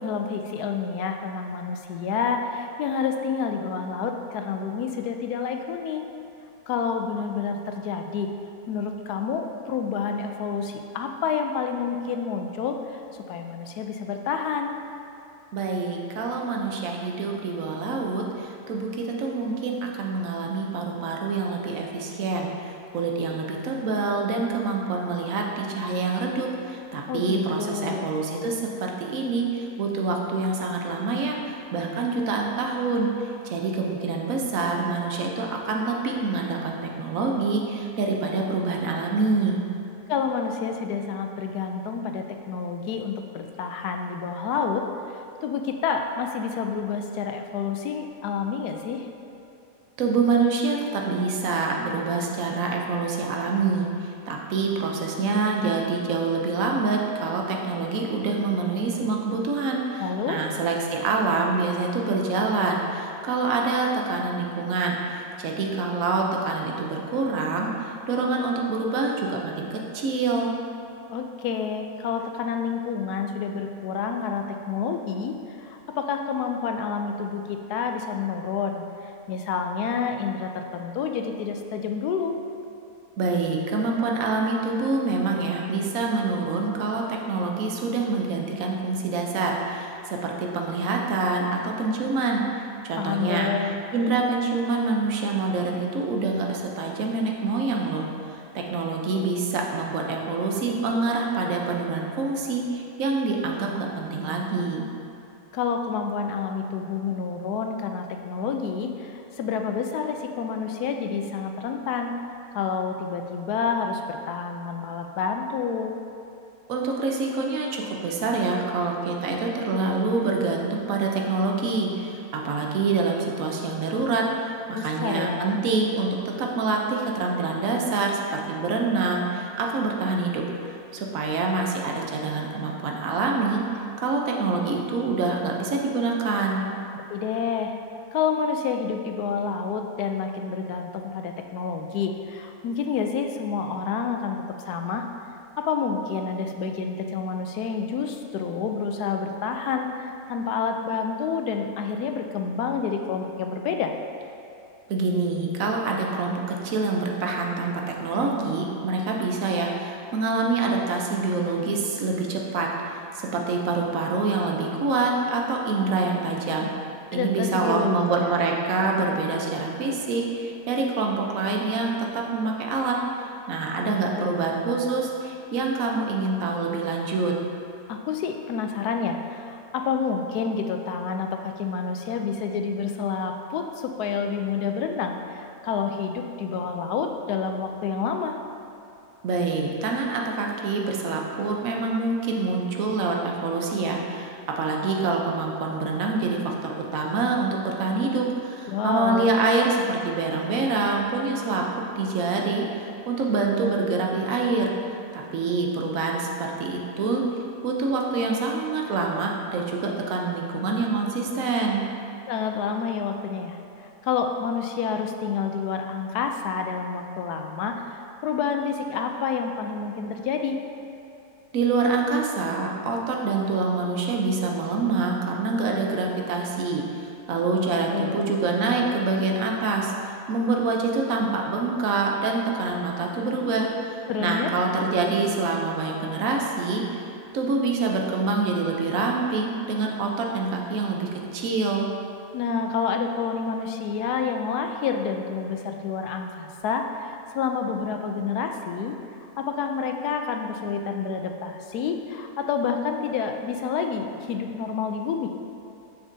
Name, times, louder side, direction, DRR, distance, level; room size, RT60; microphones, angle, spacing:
voice 1, 0.0-6.1 6.7-8.3 8.7-13.0 13.3-14.7 27.1-28.1 40.1-44.8 45.4-49.1 60.0-60.4 71.1-82.4 93.0-93.7 105.5-112.1 112.5-115.9 124.7-125.5 136.9-137.7 138.1-145.0 145.6-153.9 167.1-168.4 173.9-174.5 177.9-188.4 198.7-199.3 212.3-220.6 227.6-228.3 234.1-234.5 242.3-249.0 249.4-255.3, left 6 dB, 90° left, 5 dB, 1.1 m, -28 dB
voice 2, 15.5-39.6 50.0-53.9 54.3-70.5 83.2-93.5 93.9-98.1 98.5-104.8 116.7-130.4 130.9-133.6 134.0-136.7 154.9-162.7 163.1-166.7 167.1-177.3 189.2-201.6 202.0-204.7 205.1-207.2 207.6-211.8 221.5-237.0 237.3-241.9, right 3 dB, 65° right, 0 dB, 1.1 m, -26 dB
7.3 x 6.8 x 2.7 m, 2.8 s
omnidirectional pair, 1.6 m